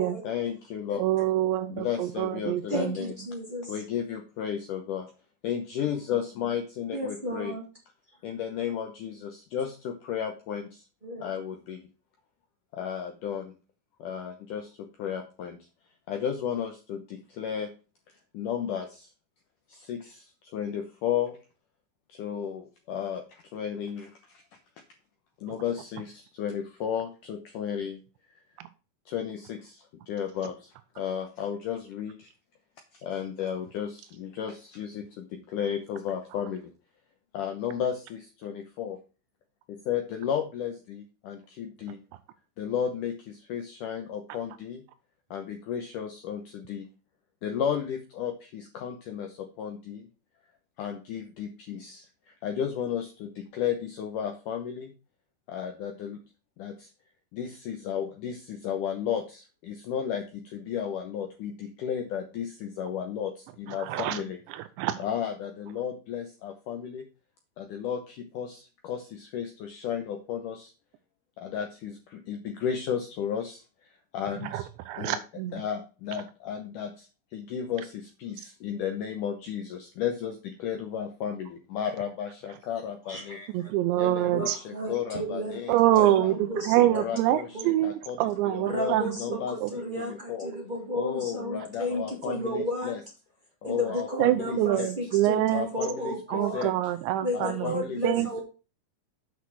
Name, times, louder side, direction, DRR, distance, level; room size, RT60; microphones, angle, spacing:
voice 1, 0.2-1.0 1.7-3.1 3.7-5.1 5.4-7.5 8.2-10.8 11.2-11.8 12.7-13.5 14.0-15.6 16.1-17.7 18.3-19.1 19.7-20.2 20.5-21.4 22.1-24.4 25.4-28.0 29.1-30.7 31.0-32.3 32.9-36.7 37.3-39.0 39.7-42.0 42.6-44.8 45.3-46.9 47.4-50.1 50.8-54.9 55.5-56.2 56.6-56.9 57.3-64.4 65.0-67.0 67.6-70.7 71.4-74.7 75.0-75.2 75.5-83.4 84.0-86.3 86.9-87.5 87.8-90.5 90.9-93.0 93.6-94.9 95.5-96.8 97.3-98.4, left 8 dB, 85° left, 4 dB, 1.8 m, -33 dB
voice 2, 1.0-3.0 63.7-64.2 64.5-65.0 74.4-75.6 83.5-84.6 85.7-89.1 89.6-89.7 94.2-95.7 96.3-98.4, right 14 dB, 85° right, 10 dB, 2.9 m, -26 dB
voice 3, 2.7-3.7 6.9-7.7 11.0-11.3 83.0-83.7 84.3-85.6 85.9-87.1 87.5-87.7 88.6-93.0 93.6-96.7 97.2-98.4, equal, 70° right, -2 dB, 0.4 m, -33 dB
8.3 x 6.1 x 4.6 m, 0.32 s
omnidirectional pair, 5.2 m